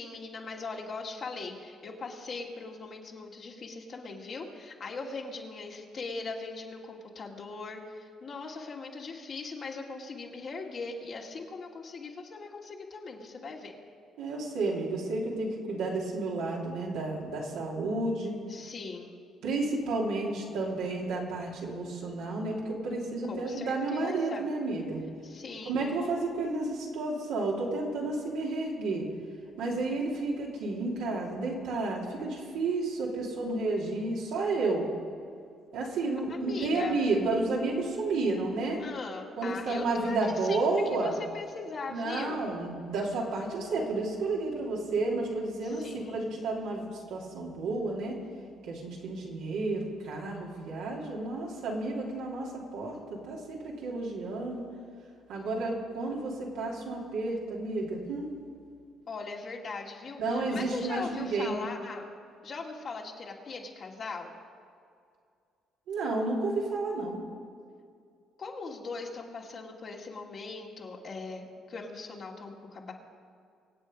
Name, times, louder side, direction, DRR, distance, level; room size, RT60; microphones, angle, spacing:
voice 1, 0.0-13.7 18.5-19.2 23.3-24.4 25.2-25.8 36.3-37.0 38.8-42.4 45.6-46.3 59.1-62.1 62.4-64.3 68.4-72.9, left 3 dB, 50° left, 0 dB, 2.5 m, -40 dB
voice 2, 14.2-18.4 19.4-25.0 25.7-29.0 29.6-34.8 35.7-38.8 39.4-41.1 41.9-48.2 48.6-54.7 55.3-58.3 60.2-61.6 65.9-67.2, right 3 dB, 80° right, -3 dB, 3.1 m, -31 dB
24.5 x 8.3 x 5.2 m, 2.3 s
supercardioid pair, 65°, 0 cm